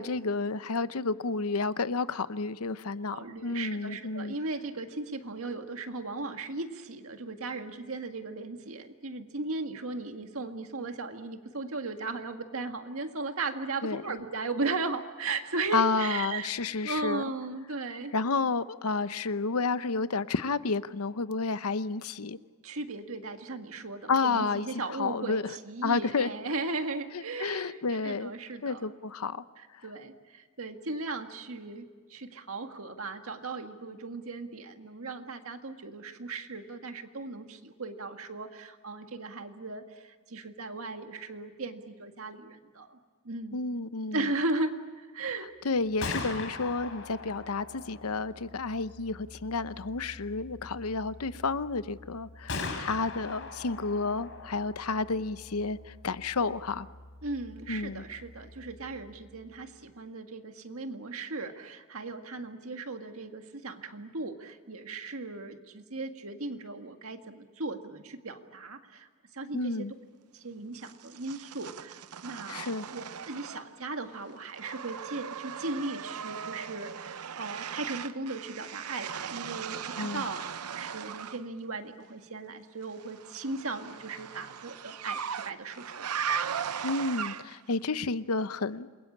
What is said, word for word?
这个还要这个顾虑，要要要考虑这个烦恼。考虑，是的是的。嗯嗯。因为这个亲戚朋友有的时候往往是一起的，这个家人之间的这个连结。就是今天你说你你送你送了小姨，你不送舅舅家好像不太好，你今天送了大姑家，不送对。二姑家又不太好。所以啊，是是是。嗯，对。然后，呃，是如果要是有点儿差别，可能会不会还引起区别对待，就像你说的，会引啊，起一些一起小误会、讨论。啊，歧义，对。哎。是对，的是的。这个就不好。对，对，尽量去去调和吧，找到一个中间点，能让大家都觉得舒适，都但是都能体会到说，呃，这个孩子即使在外也是惦记着家里人的。嗯。嗯嗯。对，也是等于说你在表达自己的这个爱意和情感的同时，也考虑到对方的这个他的性格，还有他的一些感受哈。嗯，是的嗯。是的。就是家人之间他喜欢的这个行为模式，还有他能接受的这个思想程度，也是直接决定着我该怎么做，怎么去表达。相信这些都是嗯。一些影响的因素。那是。我自己小家的话，我还是会尽就尽力去就是，呃，开诚布公地去表达爱吧。因为不知道嗯。是明天跟意外哪个会先来，所以我会倾向于就是把我的爱直白地说出来。嗯，哎，这是一个很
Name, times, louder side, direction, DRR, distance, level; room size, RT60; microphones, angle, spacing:
voice 1, 0.0-4.3 13.8-14.0 15.7-17.2 18.1-22.4 24.1-24.7 25.0-25.4 25.8-26.3 27.1-28.3 28.6-29.4 43.5-44.3 45.6-55.8 56.0-56.9 57.7-58.0 69.5-69.9 72.5-72.9 80.0-80.3 86.8-88.9, left 4 dB, 80° left, 14 dB, 0.8 m, -30 dB
voice 2, 3.1-16.5 16.8-18.1 22.6-28.9 29.6-43.0 43.2-43.8 44.1-45.5 57.2-69.1 69.3-69.9 70.3-72.6 72.9-86.1, right 3 dB, 65° right, 6 dB, 1.9 m, -37 dB
Gunshot gunfire, 45.8-59.6, left 3 dB, 60° left, 3.6 m, -42 dB
sound 1, 70.8-73.9 74.2-81.4 83.0-87.7, right 7 dB, 90° right, 0.7 m, -38 dB
28.5 x 22.0 x 8.6 m, 1.5 s
head